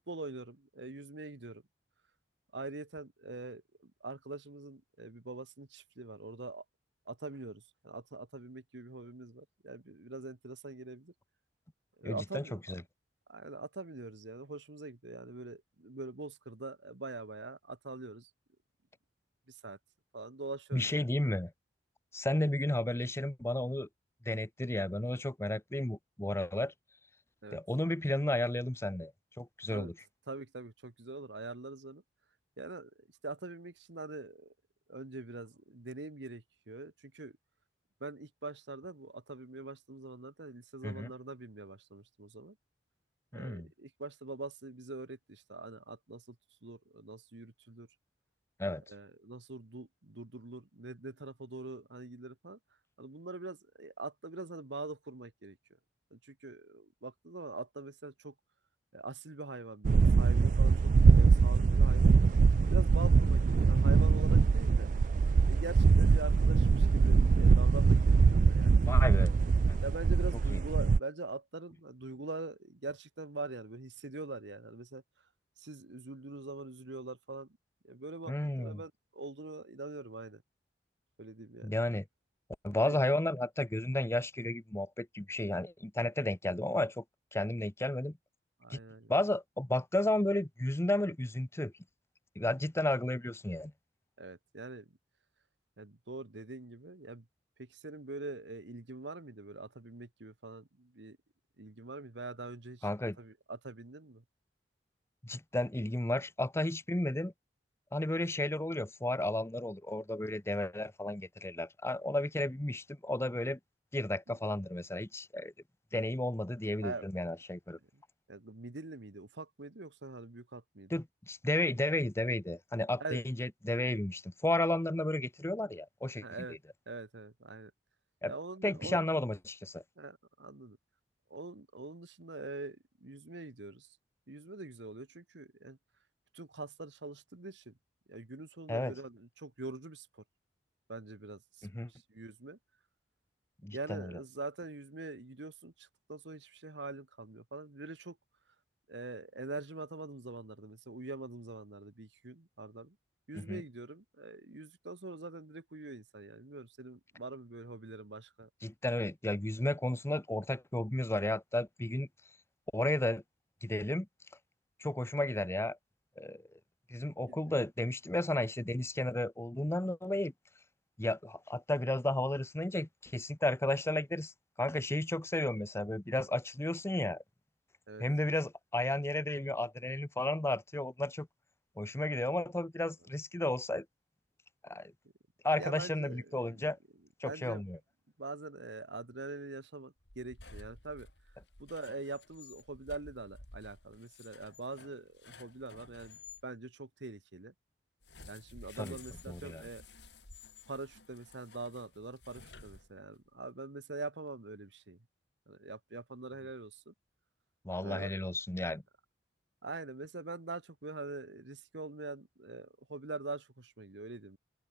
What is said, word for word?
futbol oynuyorum. E, yüzmeye gidiyorum. Ayrıyeten e, arkadaşımızın e, bir babasının çiftliği var. Orada a- ata biniyoruz. Yani ata, ata binmek gibi bir hobimiz var. Yani bir- biraz enteresan gelebilir. E, Yo, cidden ata, çok güzel. yani ata biniyoruz yani. Hoşumuza gidiyor. Yani böyle böyle Bozkır'da e, baya baya ata alıyoruz. Bir saat falan Bir dolaşıyoruz şey yani. diyeyim mi? Sen de bir gün haberleşelim, bana onu denettir ya. Ben ona çok meraklıyım bu, bu aralar. De, Evet. onun bir planını ayarlayalım seninle. Çok güzel Tabii, olur. tabii ki tabii çok güzel olur. Ayarlarız onu. Yani işte ata binmek için hani önce biraz deneyim gerekiyor. Çünkü ben ilk başlarda bu ata binmeye başladığım zamanlarda hani lise Hı hı. zamanlarında binmeye başlamıştım o zaman. Yani Hı. ilk başta babası bize öğretti işte hani at nasıl tutulur, nasıl yürütülür, Evet. e, nasıl du- durdurulur, ne, ne tarafa doğru hani gidilir falan. Hani bunları biraz e, atla biraz hani bağda kurmak gerekiyor. Yani çünkü baktığın zaman atla mesela çok e, asil bir hayvan biraz. Sahibine falan çok e, sağlıklı bir hayvan. Biraz bağ kurmak gerekiyor. Yani hayvan olarak değil de e, gerçekten bir arkadaşmış gibi e, davranmak gerekiyor yani. Vay be. Ya bence biraz Çok iyi. duygular, bence atların hani duyguları gerçekten var yani böyle hissediyorlar yani. Hani mesela siz üzüldüğünüz zaman üzülüyorlar falan. Ya böyle muhabbetler Hı. ben olduğunu inanıyorum aynen. Öyle diyeyim yani. Yani bazı Peki, hayvanların hatta gözünden yaş geliyor gibi, muhabbet gibi bir şey. Yani internette denk geldim ama çok kendim denk gelmedim. Cid- aynen aynen. Bazı baktığın zaman böyle yüzünden böyle üzüntü. Ya cidden algılayabiliyorsun yani. Evet yani, yani doğru dediğin gibi. Ya peki senin böyle e, ilgin var mıydı böyle ata binmek gibi falan bir ilgin var mıydı? Veya daha önce hiç Kanka, ata, bi- ata bindin mi? cidden ilgim var. Ata hiç binmedim. Hani böyle şeyler olur ya, fuar alanları olur. Orada böyle develer falan getirirler. Ha, ona bir kere binmiştim. O da böyle bir dakika falandır mesela. Hiç e, deneyim olmadı Ha, diyebilirim yani, aşağı yukarı. yani midilli miydi? Ufak mıydı yoksa hani büyük at mıydı? Dur, Deve, deveydi deveydi. Hani at Evet. deyince deveye binmiştim. Fuar alanlarına böyle getiriyorlar ya. O Ha, evet. şekildeydi. Evet evet aynen. Ya, Ya onun pek bir şey onun anlamadım açıkçası. ha, anladım. Onun onun dışında e, yüzmeye gidiyoruz. Yüzme de güzel oluyor çünkü yani bütün kasları çalıştırdığı için ya günün sonunda böyle Evet. hani çok yorucu bir spor bence biraz Hı hı. sp- yüzme. Cidden Yani öyle. zaten yüzmeye gidiyorsun çıktıktan sonra hiçbir şey halin kalmıyor falan. Böyle çok e, enerjimi atamadığım zamanlarda mesela uyuyamadığım zamanlarda bir iki gün ardından Hı yüzmeye hı. gidiyorum. E, yüzdükten sonra zaten direkt uyuyor insan yani. Bilmiyorum senin var mı böyle hobilerin başka? Cidden öyle. Ya, yüzme konusunda ortak bir hobimiz var ya. Hatta bir gün oraya da gidelim. Çok hoşuma gider ya. Ee, bizim okulda demiştim ya sana, işte deniz kenarı olduğundan dolayı, ya hatta biraz daha havalar ısınınca kesinlikle arkadaşlarla gideriz. Kanka, şeyi çok seviyorum mesela, böyle biraz açılıyorsun ya. Hem Evet. de biraz ayağın yere değmiyor. Adrenalin falan da artıyor. Onlar çok hoşuma gidiyor ama tabii biraz riskli de olsa, yani Ya arkadaşlarınla bence birlikte olunca çok şey bence olmuyor. bazen e, adrenalin yaşamak gerekiyor. Yani tabii bu da e, yaptığımız hobilerle de ala- alakalı. Mesela e, bazı hobiler var yani bence çok tehlikeli. Yani şimdi adamlar Tabii, mesela doğru atıyorum ya. e, paraşütle mesela dağdan atlıyorlar paraşütle mesela. Yani, abi ben mesela yapamam öyle bir şeyi. Yani yap, yapanlara helal olsun. Vallahi helal olsun yani. Aynen. Mesela ben daha çok böyle hani riski olmayan e, hobiler daha çok hoşuma gidiyor. Öyle diyeyim.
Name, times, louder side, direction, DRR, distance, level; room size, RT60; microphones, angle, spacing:
voice 1, 0.0-1.6 2.5-6.6 7.1-11.1 12.0-12.6 13.3-18.3 19.5-19.8 20.1-21.0 27.4-27.6 29.7-29.9 30.3-32.0 32.6-34.5 34.9-37.4 38.0-42.6 43.3-46.4 46.6-47.9 48.9-52.6 53.0-55.6 56.1-58.3 58.9-62.2 62.7-64.9 65.5-69.3 69.8-75.0 75.6-77.5 77.8-80.4 81.2-81.8 82.9-83.0 88.6-89.1 94.2-94.9 95.8-97.3 97.6-101.2 101.6-104.2 114.3-114.4 116.8-117.0 117.9-118.0 118.3-121.0 123.0-123.2 126.2-126.6 126.9-127.7 128.3-129.1 130.0-130.8 131.3-133.9 134.3-135.8 136.3-137.7 138.1-140.2 140.9-142.6 143.7-148.2 148.9-153.0 153.3-158.5 167.3-167.6 177.9-178.0 185.5-186.7 187.2-187.6 188.2-191.1 191.6-197.5 198.3-199.8 200.7-205.0 205.5-206.9 207.8-208.1 209.6-214.4, right 3 dB, 90° right, 1.4 m, -44 dB
voice 2, 12.0-12.4 12.7-12.8 20.7-21.5 22.1-23.9 24.3-26.7 27.5-29.1 29.4-29.9 40.8-41.1 43.3-43.7 48.6-48.8 63.2-63.4 68.8-69.3 70.5-70.6 78.3-78.8 81.6-82.0 82.6-87.0 87.3-88.2 88.7-88.8 89.1-91.7 92.4-93.7 102.8-103.2 105.2-107.3 107.9-113.6 113.9-115.5 115.9-117.8 120.9-126.2 128.2-128.3 128.6-129.8 138.7-138.9 141.7-141.9 143.6-144.1 153.3-153.6 158.6-162.1 162.7-163.2 163.6-164.1 164.8-165.8 166.2-166.4 166.9-170.3 171.0-174.3 174.6-177.2 178.0-181.3 181.8-183.9 184.6-184.9 185.4-186.8 187.2-187.8 198.8-199.0 199.3-199.6 207.6-208.8, left 1 dB, 15° left, 0.8 m, -33 dB
sound 1, 59.8-71.0, right 4 dB, 45° right, 0.3 m, -23 dB
sound 2, 190.0-196.4 198.0-203.3, left 3 dB, 75° left, 6.4 m, -54 dB
open air
head